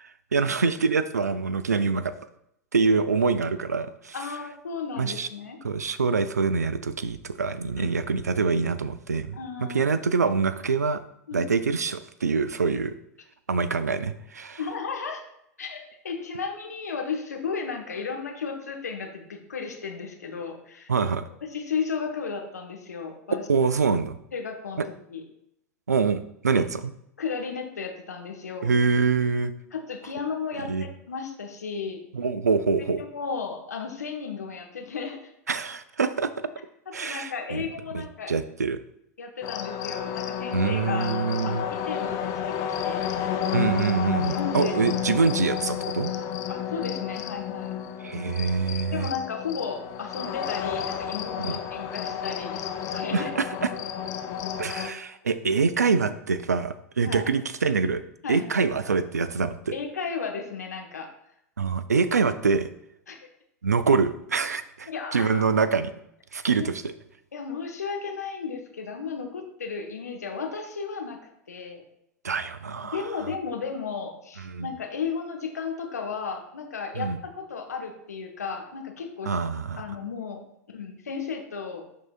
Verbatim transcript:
いや、あの、弾けるやつはもう軒並み上手かったっていう思いがあるから、ああ、そうなんまあ、ですね。ちょっと将来そういうのやるときとかにね、役に立てばいいなと思って、まあ、ピアノやっとけば音楽系はうん。大体いけるっしょっていう、そういう甘い考えね。え、ちなみに私すごいなんかいろんな共通点があってびっくりしてんですけど、はいは私吹奏楽部だったんですよ。い。私、おおー、そうなん中学校のだ。え、時、うんうん。何やってたの？クラリネットやってたんですへよ。え。かつピアノもやってえましたし、ほうほうほうほう。私もあのスイミングもやってて、あとなんか英語もなんかめっちゃやってる。やってたんですよ。なんか先うー生があの見ん。てるのをしてまして、うんうんうん。あ、え、自分家でやってたってこと？あ、そうですね。はいはい。でもなんへかほぼ遊んでたり、なんか妹と喧嘩したりみたいな。え。え、英会話ってさ、いやはい。逆に聞きたいんだけど、英はい。会話それってやってたのって。英会話ですね、なんか。あー、英会話って残る。いや自分の中に。スキルとして。ー、いや、申し訳ないんですけど、あんま残ってるイメージは私はなくて、だよでもでなもでも、ぁ。うん。なんか英語の時間とかは、なんかやったうん。ことあるっていうか、なんか結構し、あの、あもう、うん、先生と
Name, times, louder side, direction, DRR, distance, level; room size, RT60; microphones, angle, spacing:
voice 1, 0.0-2.1 2.7-4.2 5.0-5.3 5.6-11.0 11.3-12.9 13.5-14.6 20.9-21.2 23.5-24.2 24.8-24.9 25.9-26.9 28.6-29.5 30.7-30.8 32.1-33.0 35.5-36.5 36.9-37.6 37.9-38.8 40.5-41.6 43.5-46.1 48.0-49.1 51.4-51.6 52.9-53.7 54.6-58.0 58.3-59.7 61.6-62.7 63.6-65.9 66.3-66.9 72.2-73.1 74.5-74.7 76.9-77.2 79.3-79.8, right 5 dB, 80° right, 13 dB, 0.4 m, -25 dB
voice 2, 4.1-5.6 7.8-7.9 9.3-9.8 11.3-11.5 14.6-15.2 15.6-20.9 21.4-23.5 24.3-25.2 27.2-28.7 29.7-32.0 33.0-35.3 37.0-38.3 39.2-43.5 44.4-44.7 46.5-47.8 48.9-53.3 57.0-57.3 58.2-58.5 59.7-61.1 63.1-63.2 64.9-65.4 66.6-66.7 67.3-71.2 71.5-71.8 72.9-79.3 79.8-80.4 80.7-81.9, left 5 dB, 75° left, 3 dB, 0.9 m, -34 dB
sound 1, 39.4-54.9, left 9 dB, 35° left, 0.6 m, -31 dB
11.0 x 3.7 x 2.4 m, 0.77 s
figure-of-eight pair, 90°, 9 cm